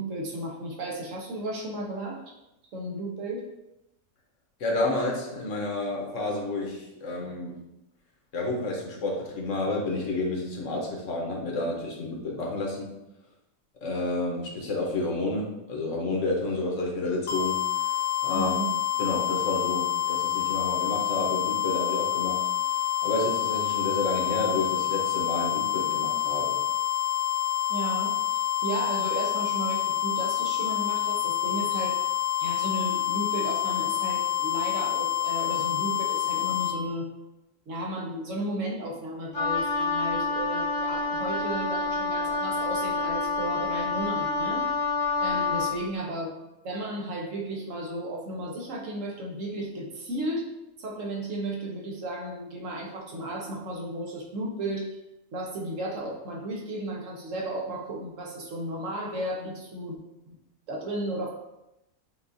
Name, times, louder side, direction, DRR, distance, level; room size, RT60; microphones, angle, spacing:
voice 1, 0.0-2.2 2.7-3.4 18.3-18.7 27.7-32.0 32.4-37.1 37.7-44.8 45.2-50.5 50.8-55.0 55.3-60.0 60.3-60.4 60.7-61.3, right 1 dB, 65° right, -1 dB, 1.2 m, -34 dB
voice 2, 4.6-7.7 8.3-12.9 13.8-17.6 17.9-18.6 19.0-22.4 23.0-26.6, left 2 dB, 65° left, -1 dB, 1.2 m, -30 dB
sound 1, 17.3-36.8, left 14 dB, 85° left, 1.3 m, -27 dB
Wind instrument woodwind instrument, 39.3-45.8, left 3 dB, 30° left, 0.4 m, -28 dB
6.9 x 2.4 x 2.6 m, 0.91 s
omnidirectional pair, 1.5 m